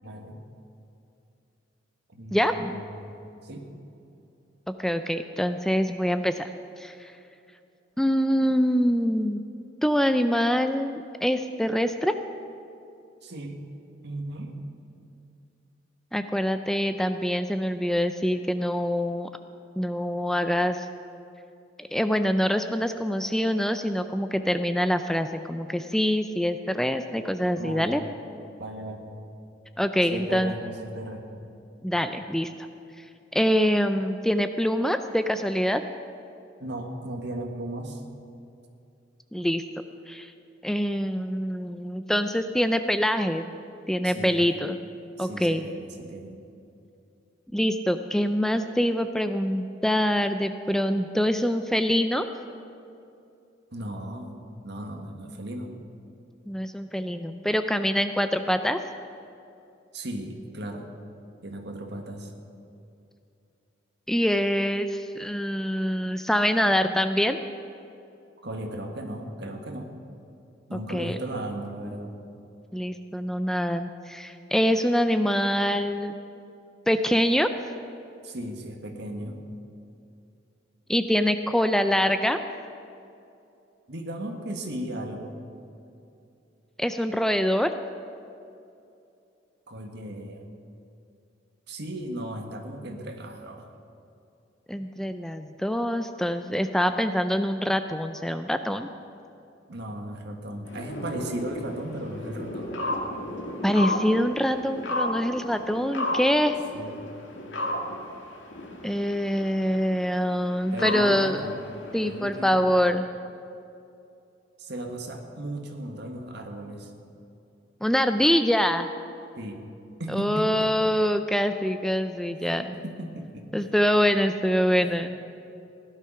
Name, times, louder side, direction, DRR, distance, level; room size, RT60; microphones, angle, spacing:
voice 1, 0.0-0.4 2.1-2.4 2.7-3.7 13.2-13.6 14.0-14.6 27.5-28.0 28.6-29.1 30.1-31.3 36.6-38.0 44.0-44.5 45.2-46.4 53.7-54.3 54.6-55.7 59.9-60.9 61.4-62.3 68.4-69.9 70.7-72.2 78.2-79.4 83.9-85.4 89.7-90.4 91.7-93.7 99.7-102.8 106.7-107.0 110.7-111.6 112.0-112.7 114.6-116.9 119.3-119.6 120.0-120.7 122.3-123.5 124.8-124.9, right 1 dB, 65° right, 4 dB, 1.6 m, -36 dB
voice 2, 2.3-2.8 4.8-6.5 6.8-7.1 8.0-9.4 9.8-12.2 16.1-19.3 19.8-20.9 21.8-28.0 29.8-30.5 31.8-32.5 33.3-35.8 39.3-39.6 40.1-40.3 40.6-43.5 43.9-44.8 45.2-45.6 47.5-52.3 56.5-58.8 64.1-67.4 70.7-71.2 72.7-76.2 76.9-77.5 80.9-82.4 86.8-87.7 94.7-98.9 103.6-106.6 108.8-111.4 111.9-113.2 117.8-118.9 120.1-122.8 123.5-125.1, equal, 5° left, 8 dB, 0.4 m, -25 dB
Raven in Teller AK, 100.7-112.6, left 1 dB, 85° left, 1.9 m, -34 dB
16.5 x 11.5 x 5.7 m, 2.7 s
head